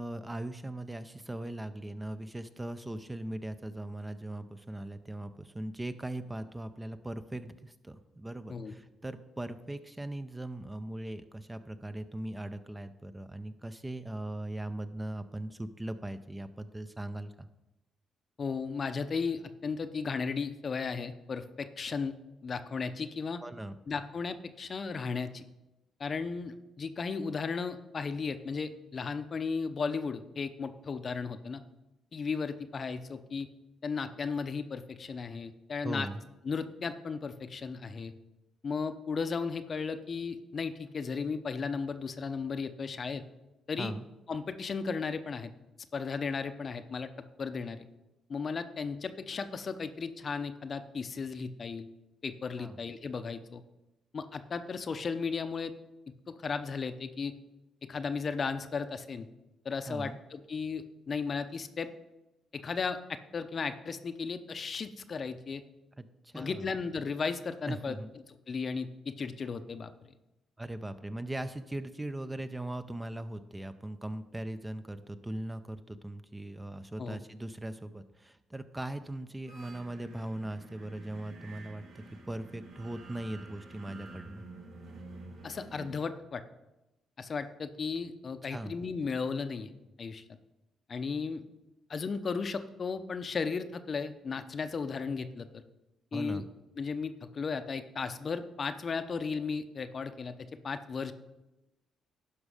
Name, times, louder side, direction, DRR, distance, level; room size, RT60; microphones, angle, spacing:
voice 1, 0.0-17.5 23.4-23.8 35.8-36.2 43.8-44.1 52.6-52.8 59.9-60.2 66.0-66.7 67.7-68.1 70.6-84.4 88.5-88.7 96.1-96.4, right 1 dB, 10° right, 11 dB, 0.5 m, -39 dB
voice 2, 18.4-22.2 22.4-23.4 23.9-25.5 26.0-31.6 32.1-33.5 33.8-36.1 36.4-38.1 38.6-43.2 43.7-43.9 44.3-45.5 45.9-47.1 47.4-47.9 48.3-51.9 52.2-53.6 54.1-55.7 56.4-57.3 57.9-59.3 59.6-61.9 62.5-65.6 66.3-68.0 68.5-69.9 77.0-77.2 85.4-86.4 87.2-89.7 90.0-90.2 90.9-91.4 91.9-95.6 96.1-96.4 96.8-100.3 100.6-101.1, left 5 dB, 45° left, 11 dB, 0.6 m, -35 dB
Oven Grinds Squeaks and Bangs, 79.5-85.9, right 3 dB, 70° right, 1.9 m, -49 dB
11.5 x 5.3 x 4.9 m, 0.99 s
cardioid pair, 90°, 0 cm